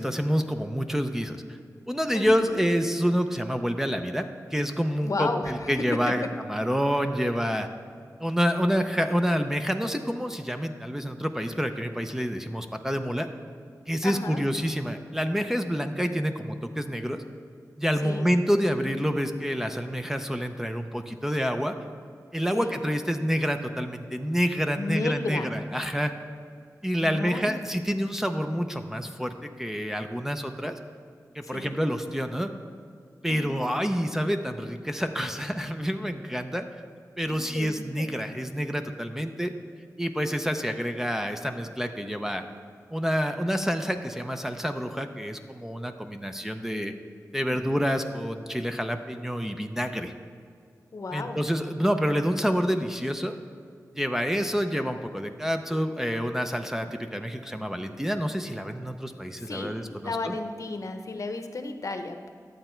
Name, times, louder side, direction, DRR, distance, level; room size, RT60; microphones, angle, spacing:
voice 1, 0.0-1.4 1.9-4.3 4.5-6.2 6.5-7.7 8.2-13.3 13.9-17.2 17.8-21.8 22.3-26.1 26.8-30.8 31.3-32.5 33.2-36.6 37.2-39.5 40.0-42.4 42.9-46.9 47.3-50.1 51.1-53.4 54.0-60.3, equal, 5° right, 6 dB, 0.6 m, -28 dB
voice 2, 2.1-2.6 5.0-5.7 14.0-14.4 18.0-18.2 22.5-22.7 24.8-25.5 27.0-27.6 31.4-31.7 33.3-33.6 37.3-38.1 50.9-51.4 59.4-59.7 60.0-62.3, left 3 dB, 60° left, 6 dB, 0.8 m, -33 dB
11.5 x 8.0 x 4.4 m, 2.3 s
wide cardioid pair, 75°, 6 cm